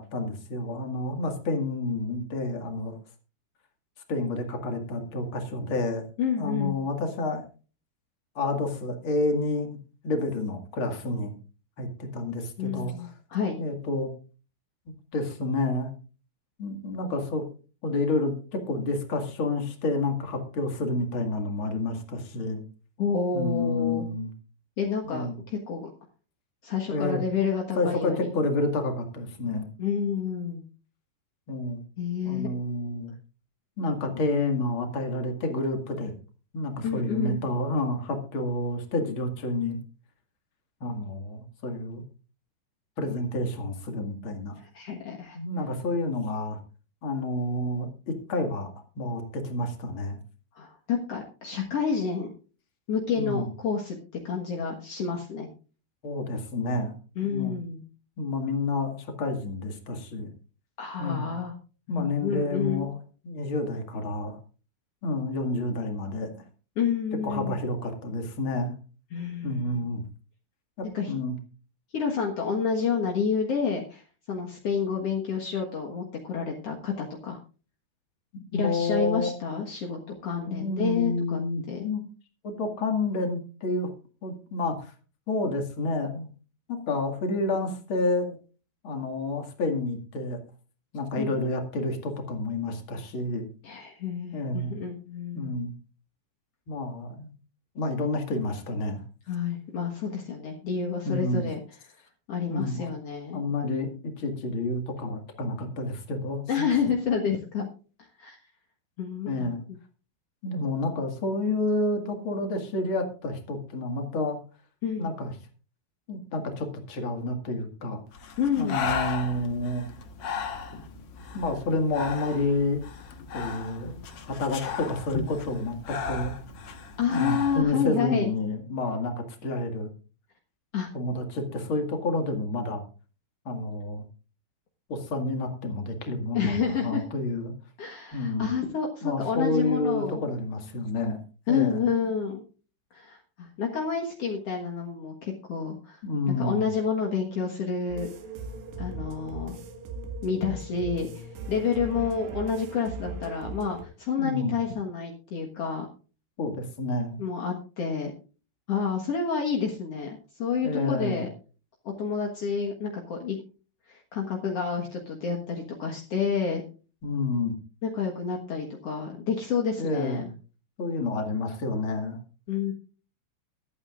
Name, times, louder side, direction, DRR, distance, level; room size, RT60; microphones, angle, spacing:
voice 1, 0.0-2.9 4.1-6.0 6.4-7.4 8.4-9.8 10.0-11.3 11.8-13.1 13.6-14.1 15.1-15.9 16.6-17.4 17.8-22.6 23.3-24.3 25.0-25.4 26.9-27.2 27.8-29.7 31.5-31.8 32.2-33.1 33.8-36.1 36.5-39.8 40.8-42.0 43.0-44.6 45.3-46.6 47.0-50.2 53.2-53.5 56.0-56.9 57.2-57.6 58.2-60.3 61.0-61.4 61.9-64.4 65.0-66.3 67.2-68.8 69.4-70.0 70.8-71.4 78.5-79.3 80.5-82.0 82.4-83.9 84.2-84.9 85.3-86.3 86.7-88.4 88.8-90.4 90.9-93.4 94.3-94.7 95.3-95.7 96.7-97.4 97.7-99.0 101.0-101.4 102.5-102.9 103.3-106.7 109.3-109.6 110.4-114.4 115.0-115.3 116.1-118.0 118.6-119.8 121.3-122.8 123.3-126.3 127.1-129.9 130.9-132.8 133.5-134.0 134.9-137.5 138.1-138.5 139.0-141.2 141.5-141.8 146.0-146.7 154.2-154.6 156.4-157.2 160.6-161.2 167.0-167.6 169.8-170.3 170.8-172.2, left 2 dB, 40° left, 5 dB, 2.0 m, -29 dB
voice 2, 6.2-6.8 12.6-13.6 23.0-24.1 24.8-25.9 26.6-28.3 29.8-30.6 32.0-32.5 36.8-37.4 44.6-45.4 50.6-52.3 52.9-54.0 54.2-55.5 57.2-57.8 60.8-61.5 61.9-62.9 66.8-67.5 69.1-69.8 70.9-71.1 71.9-74.0 74.3-77.4 78.5-81.4 81.7-81.9 91.2-91.3 93.6-95.6 99.3-101.6 102.3-103.4 106.5-107.7 108.2-108.4 109.0-109.5 114.8-115.1 118.4-118.8 127.0-128.3 130.7-130.9 136.3-137.0 137.8-140.2 141.5-142.4 142.9-146.0 146.4-148.1 148.8-149.6 150.2-155.9 157.2-158.1 158.7-161.3 162.0-163.4 163.9-166.6 167.8-170.2 172.5-172.7, left 6 dB, 60° left, 0 dB, 1.7 m, -29 dB
Breathing, 118.1-127.6, left 6 dB, 80° left, 1.3 m, -35 dB
sound 1, 147.9-153.9, right 3 dB, 80° right, 3.8 m, -38 dB
23.0 x 8.9 x 2.5 m, 0.36 s
omnidirectional pair, 4.9 m